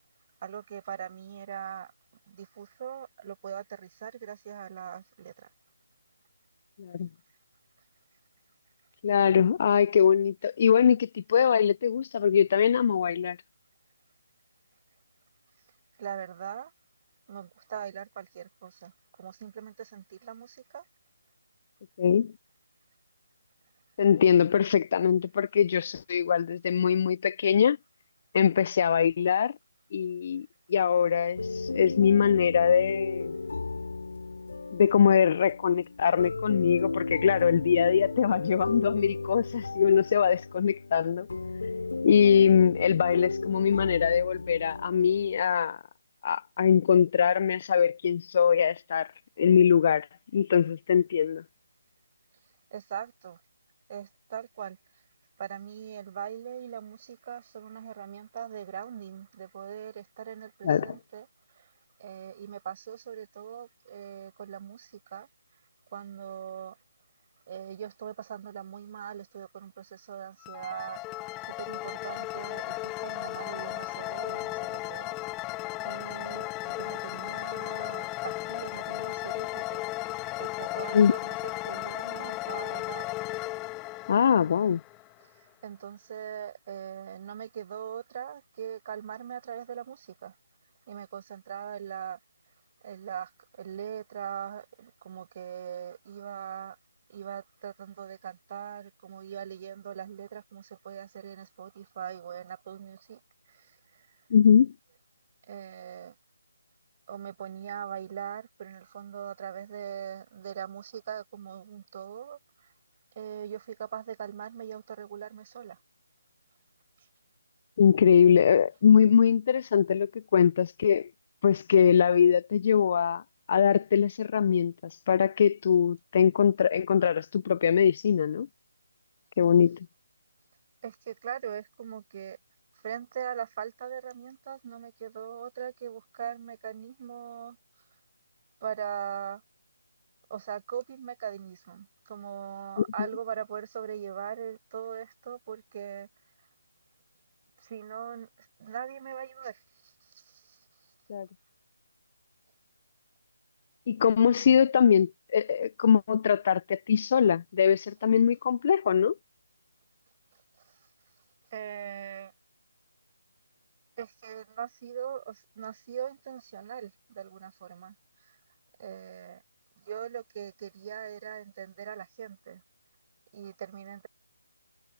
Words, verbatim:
Algo que para mí era difuso, lo puedo aterrizar gracias a las letras. Claro. Claro, ay, qué bonito. Y bueno, ¿y qué tipo de baile te gusta? Porque yo también amo bailar. La verdad, me gusta bailar cualquier cosa, como simplemente sentir la música. Ok. Te entiendo perfectamente porque yo soy igual desde muy, muy pequeña. Empecé a bailar y, y ahora es, es mi manera de, de como de reconectarme conmigo, porque claro, el día a día te va llevando a mil cosas y uno se va desconectando. Y mm, el baile es como mi manera de volver a, a mí, a, a, a encontrarme, a saber quién soy, a estar en mi lugar. Entonces te entiendo. Exacto, es tal cual. Para mí el baile y la música son unas herramientas de grounding, de poder estar en el Claro. presente. Eh, y me pasó sobre todo eh, con la música, cuando eh, yo estuve pasándola muy mal, estuve con un proceso de ansiedad súper importante, estuve con una violencia intrafamiliar, eh, donde tenía familia, tenía seres Mm. queridos que no eran de mi familia. Ah, wow. Entonces eh, no me quedó otra que calmarme a través de la música y me concentraba en la, en las en letras, como que iba, iba tratando de cantar, como iba leyendo las letras, como se puede hacer en Spotify o en Apple Music, eh, o me ponía a bailar, pero en el fondo a través de, de la música como un todo, eh, yo fui capaz de calmarme y autorregularme sola. Increíble, eh, muy, muy interesante lo que cuentas, que pues que la vida te llevó a, a darte las herramientas para que tú te encontra- encontraras tu propia medicina, ¿no? Qué bonito. Es que claro, es como que frente a la falta de herramientas no me quedó otra que buscar mecanismos para, o sea, coping mechanism, como Ujú. algo para poder sobrellevar el- todo esto, porque si no, n- nadie me va a ayudar. Claro. ¿Y cómo ha sido también, eh, eh, cómo tratarte a ti sola? Debe ser también muy complejo, ¿no? Eh, es que no ha sido, o s- no ha sido intencional de alguna forma. Eh, yo lo que quería era entender a la gente y terminé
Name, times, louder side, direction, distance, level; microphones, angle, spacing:
voice 1, 0.4-1.9 2.3-5.5 16.0-16.7 17.3-20.8 52.7-53.4 53.9-54.8 55.4-61.3 61.5-61.7 62.0-65.3 65.9-66.8 67.5-71.0 71.4-75.2 75.8-83.1 85.4-90.3 90.9-92.2 92.8-96.8 97.1-103.2 103.5-104.1 105.5-106.2 107.1-112.4 113.2-115.8 130.8-132.4 132.8-137.6 138.6-139.4 140.3-146.1 147.6-150.6 160.6-160.7 161.5-162.3 164.0-168.4 168.8-169.4 169.8-172.6 173.3-174.1, right 9 dB, 35° right, 5.6 m, -40 dB
voice 2, 9.0-13.4 22.0-22.3 24.0-27.8 28.3-29.6 29.9-33.3 34.7-41.3 42.0-45.8 46.2-49.1 49.4-50.1 50.3-51.4 60.6-60.9 80.9-81.1 84.1-84.8 104.3-104.7 117.8-121.1 121.4-123.2 123.5-128.5 129.4-129.8 142.8-142.9 151.1-151.3 153.9-159.1, left 8 dB, 40° left, 0.3 m, -22 dB
sound 1, 31.3-45.4, left 3 dB, 75° left, 6.3 m, -34 dB
sound 2, 70.4-85.2, left 21 dB, 15° left, 1.2 m, -35 dB
figure-of-eight pair, 160°, 0 cm